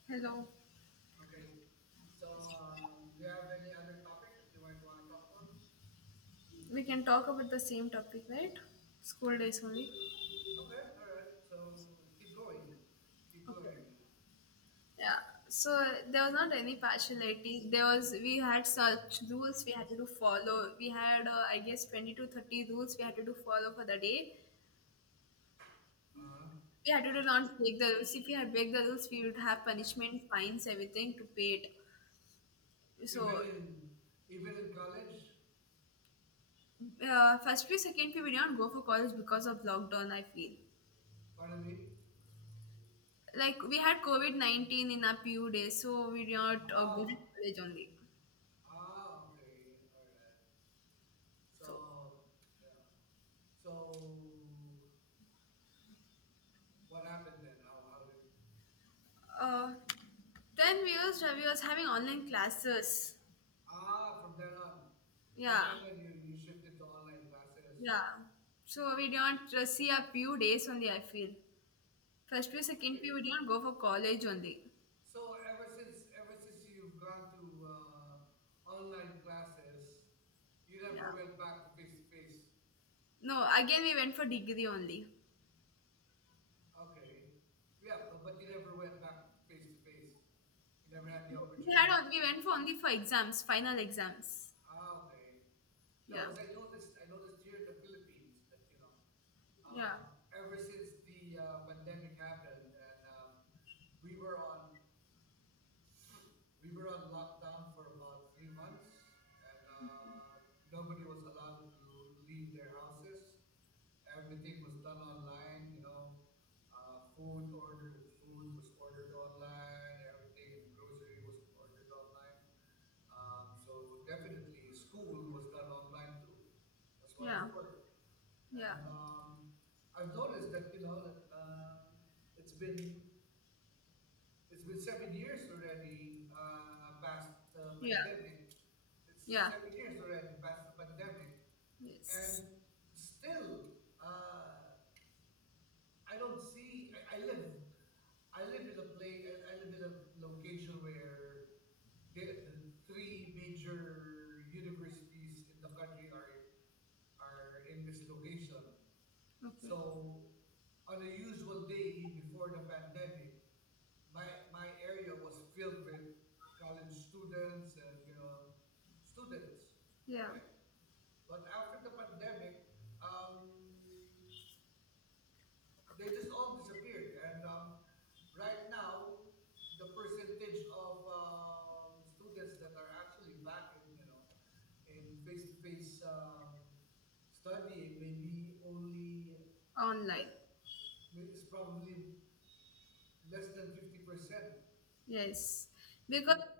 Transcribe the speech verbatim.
Hello. Okay. So, um, do you have any other topic that you might want to talk about? We can talk about the same topic, right? School days only. Okay, all right. So, keep going. Keep Okay. going. Yeah. So there was not any partiality. There was we had such rules we had to follow. We had uh, I guess twenty to thirty rules we had to do follow for the day. Uh-huh. We had to do not break the rules. If we had break the rules, we would have punishment, fines, everything to pay it. Even So in even in college. uh, first week, second week, we did not go for college because of lockdown. I feel. Pardon me. Like we had COVID nineteen in a few days, so we did not uh, go to Oh. college only. Ah, okay. All right. So So, yeah. So, what happened then? How how did? uh, then we was we was having online classes. Ah, from then on. From Yeah, then on, you you shifted to online classes. yeah. So we did not uh, see a few days only. I feel first week, second week, we did not go for college only. So ever since ever since you've gone to uh, online classes, you never Yeah. went back to face to face. No, again we went for degree only. Okay, yeah, but, but you never went back face to face. You never had the We had on- opportunity. we went for only for exams, final exams. Ah, okay. No, Yeah, because I noticed I noticed here in the Philippines that you know, yeah, um, ever since the uh, pandemic happened and um, we were on we were on lockdown for about three months, and uh, nobody was allowed to leave their houses. Everything was done online. You know, uh, food ordered food was ordered online. Everything grocery was ordered online. Um, so definitely, school was done online too, as well as yeah, work. yeah, And um, I've noticed that you know that uh, it's been it's been seven years already uh, past the yeah, pandemic. It's yeah. seven years already past the pandemic, Yes. and still, uh, I don't see. I, I live. I live in a place. I live in a location where the, the three major universities in the country are are in this location. Okay. So, on a usual day before the pandemic, my my area was filled with college students and you know students, Yeah. right? But after the pandemic, um, they just all disappeared, and um, right now the percentage of um, students that are actually back in you know in face to face studying maybe only Online. is probably less than fifty percent. Yes. Because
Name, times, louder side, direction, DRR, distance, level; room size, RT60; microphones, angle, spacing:
voice 1, 0.1-0.5 1.3-1.4 6.5-8.6 9.0-10.7 13.6-13.7 15.0-24.2 26.1-26.3 26.8-31.6 33.0-33.4 36.8-40.5 43.3-47.9 51.7-51.8 59.3-60.0 60.5-63.1 65.4-65.8 67.8-68.3 68.7-71.3 72.3-74.6 81.0-81.1 83.2-85.1 91.3-94.2 96.1-96.3 99.7-100.0 109.8-110.1 127.2-127.5 128.5-128.8 137.8-138.1 139.3-139.5 141.8-142.0 159.4-159.7 170.1-170.4 174.3-174.4 179.6-179.8 189.8-190.3 190.7-190.9 195.1-196.3, left 5 dB, 80° left, 12 dB, 0.8 m, -35 dB
voice 2, 1.2-1.6 2.2-5.5 10.6-12.8 13.3-14.1 19.5-19.6 25.6-25.8 26.1-26.6 27.1-27.3 29.8-30.0 30.7-30.8 33.1-33.9 34.3-35.3 40.5-40.6 41.4-42.9 46.6-47.2 48.6-50.4 51.6-52.2 52.6-52.8 53.6-54.8 56.9-58.4 63.7-64.8 65.5-67.8 72.6-73.1 75.1-78.2 78.6-80.1 80.7-82.4 86.7-87.3 87.8-90.1 90.8-91.8 94.6-95.4 96.1-98.3 98.7-98.9 99.6-103.4 104.0-104.7 105.9-106.3 106.6-113.3 114.0-116.1 116.7-122.4 123.1-126.4 127.0-127.7 128.5-129.4 129.9-133.1 134.5-138.4 139.1-141.3 142.1-142.4 142.9-143.7 144.0-144.8 146.1-147.6 148.0-151.4 152.1-156.4 157.2-158.8 159.6-160.2 160.9-163.3 164.1-166.1 166.6-168.5 169.0-169.7 170.2-170.4 171.3-174.3 175.9-178.0 178.3-179.2 179.7-184.2 184.9-186.7 187.4-189.4 190.1-190.3 191.1-192.1 192.4-194.6 196.2-196.3, right 2 dB, 55° right, -5 dB, 4.4 m, -49 dB
17.0 x 13.5 x 2.3 m, 0.73 s
head